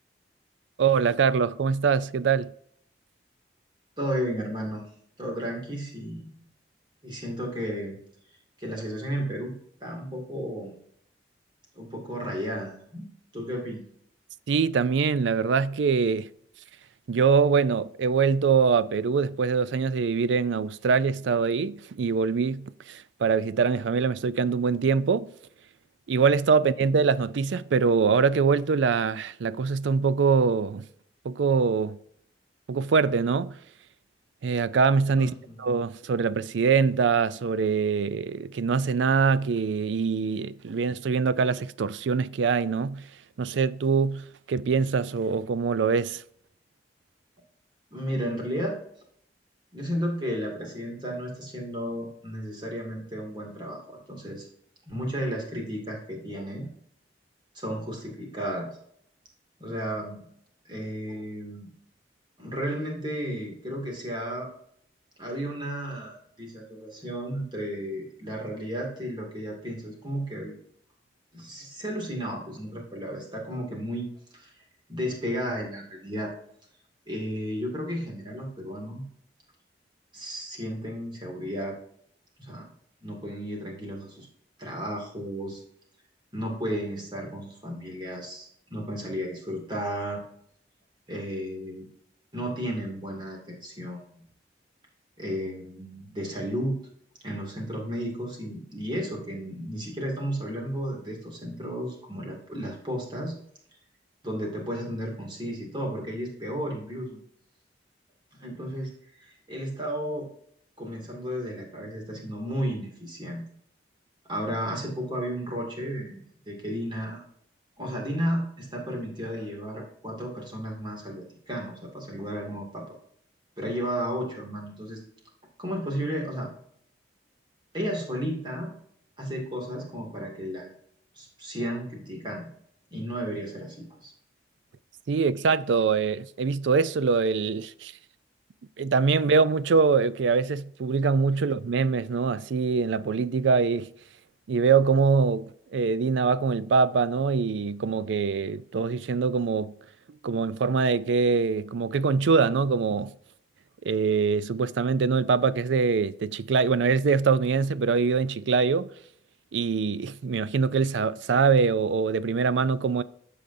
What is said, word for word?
Hola Carlos, ¿cómo estás? ¿Qué tal? Todo bien, hermano, todo tranqui y, y siento que, que la situación en Perú está un poco, un poco rayada, ¿no? ¿Tú qué opinas? Sí, también, la verdad es que yo, bueno, he vuelto a Perú después de dos años de vivir en Australia, he estado ahí y volví para visitar a mi familia, me estoy quedando un buen tiempo. Igual he estado pendiente de las noticias, pero ahora que he vuelto la, la cosa está un poco, poco, poco fuerte, ¿no? Eh, acá me están Mm, diciendo sobre la presidenta, sobre que no hace nada, que y bien, estoy viendo acá las extorsiones que hay, ¿no? No sé tú qué piensas o, o cómo lo ves. Mira, en realidad yo siento que la presidenta no está haciendo necesariamente un buen trabajo, entonces muchas de las críticas que tiene son justificadas. O sea, eh, realmente creo que se ha, había una disociación entre la realidad y lo que ella piensa. Es como que se ha alucinado, pues en otras palabras, está como que muy despegada de la realidad. Eh, yo creo que en general los peruanos sienten inseguridad, o sea, no pueden ir tranquilos a sus trabajos, no pueden estar con sus familias, no pueden salir a disfrutar, eh, no tienen buena atención eh, de salud en los centros médicos y, y, eso, que ni siquiera estamos hablando de estos centros como la, las postas, donde te puedes atender con C I S y todo, porque ahí es peor incluso. Entonces, el Estado, comenzando desde la cabeza, está siendo muy ineficiente. Ahora, hace poco había un roche de, de que Dina, o sea, Dina está permitida de llevar cuatro personas más al Vaticano, o sea, para saludar al nuevo Papa, pero ha llevado a ocho, hermano. Entonces, ¿cómo es posible? O sea, ella solita hace cosas como para que la sigan criticando, y no debería ser así, pues. Sí, exacto, eh, he visto eso, lo del... eh, También veo mucho eh, que a veces publican mucho los memes, ¿no? Así en la política y, y veo cómo eh, Dina va con el Papa, ¿no? Y como que todos diciendo como, como en forma de que, como que conchuda, ¿no? Como eh, supuestamente, ¿no? El Papa que es de, de Chiclayo, bueno, él es de estadounidense, pero ha vivido en Chiclayo y me imagino que él sa- sabe o, o de primera mano cómo es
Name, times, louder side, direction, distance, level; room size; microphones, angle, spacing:
voice 1, 0.8-2.5 14.5-16.3 17.1-25.3 26.1-30.8 31.2-32.0 32.7-33.6 34.4-35.3 35.6-43.1 43.4-46.2 135.1-137.9 138.8-143.9 144.5-149.7 150.2-153.1 153.8-158.9 159.5-163.0, right 5 dB, 90° right, 0.4 m, -23 dB
voice 2, 4.0-4.8 5.2-6.3 7.0-8.0 8.6-9.5 9.8-10.8 11.8-13.0 13.3-13.9 35.1-35.6 47.9-48.8 49.7-54.5 54.9-56.7 57.5-58.8 59.6-60.2 60.6-61.7 62.4-64.5 65.2-70.5 71.3-74.1 74.3-74.5 74.9-76.3 77.1-79.0 80.1-81.8 82.4-82.7 83.0-84.3 84.6-85.6 86.3-90.2 91.1-91.9 92.3-94.2 95.2-96.8 97.2-103.3 104.2-107.2 108.4-108.9 109.2-110.3 110.8-113.4 114.3-116.2 116.5-117.2 117.8-122.8 123.6-125.0 125.6-126.5 127.7-128.7 129.2-130.7 131.2-132.5 132.9-134.1, equal, 25° right, 2.3 m, -33 dB
14.0 x 5.0 x 2.7 m
head